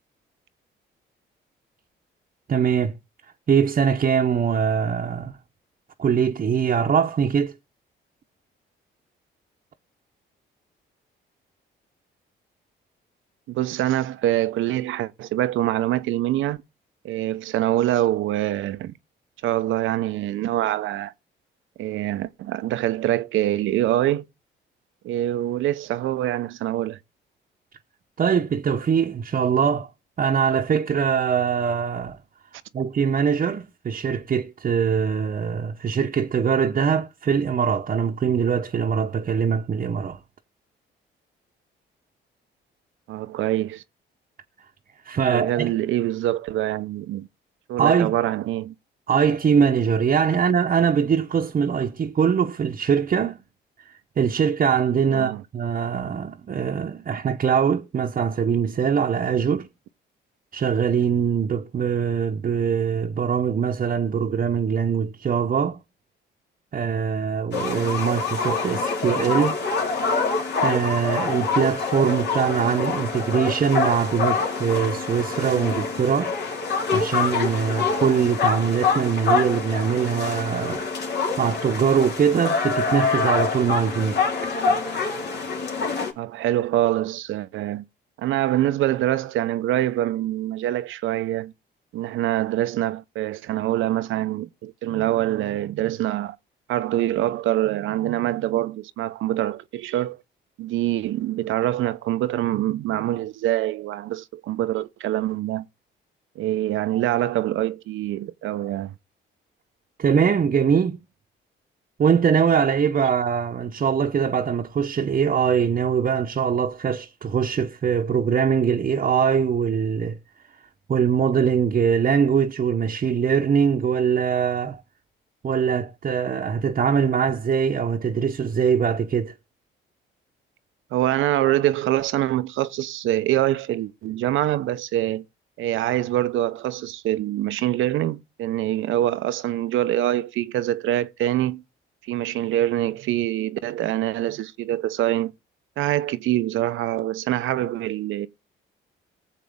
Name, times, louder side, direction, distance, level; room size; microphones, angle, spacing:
voice 1, 2.5-2.9 3.5-5.3 6.0-7.5 28.2-29.9 30.2-32.2 32.7-40.2 45.1-45.7 47.8-48.1 49.1-53.4 54.2-59.7 60.5-65.8 66.7-69.6 70.6-76.3 76.9-80.8 81.4-84.5 110.0-111.0 112.0-120.2 120.9-124.8 125.4-129.3, right 7 dB, 45° right, 0.9 m, -22 dB
voice 2, 13.5-16.6 17.0-18.9 19.4-21.1 21.8-24.2 25.0-27.0 43.1-43.8 45.3-47.3 47.7-48.7 55.1-55.4 86.2-87.8 88.2-91.5 91.9-96.4 96.7-100.2 100.6-105.7 106.4-108.9 130.9-135.2 135.6-141.6 142.0-145.3 145.8-148.3, right 14 dB, 80° right, 0.7 m, -24 dB
sound 1, 67.5-86.1, left 4 dB, 60° left, 2.5 m, -25 dB
19.0 x 7.4 x 3.6 m
cardioid pair, 90°, 20 cm